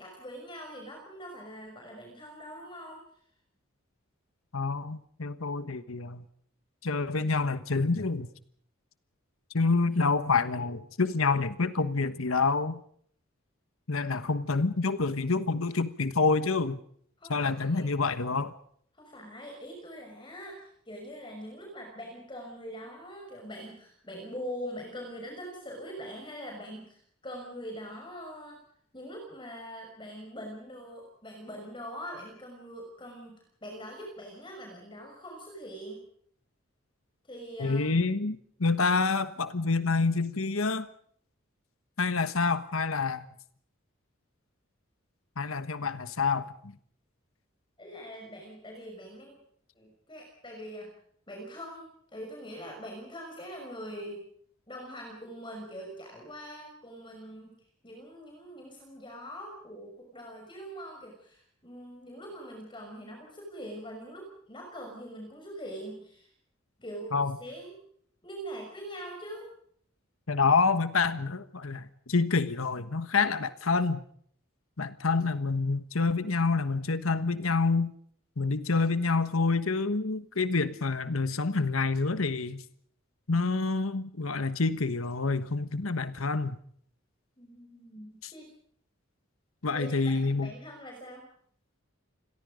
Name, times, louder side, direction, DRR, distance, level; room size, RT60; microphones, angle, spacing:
voice 1, 0.0-3.0 17.2-17.9 19.0-28.6 28.9-36.1 37.3-37.9 47.8-49.4 49.7-50.9 51.3-54.3 54.7-66.3 66.8-67.7 68.2-69.5 87.4-88.5 89.7-91.3, equal, 25° left, 1 dB, 6.0 m, -43 dB
voice 2, 4.5-6.2 6.8-8.3 9.5-12.8 13.9-16.8 17.3-18.5 37.6-40.9 42.0-43.2 45.4-46.7 67.1-67.4 70.3-74.0 74.8-77.9 78.4-82.6 83.3-86.6 89.6-90.5, left 4 dB, 90° left, 12 dB, 1.4 m, -27 dB
28.5 x 22.5 x 5.2 m, 0.64 s
head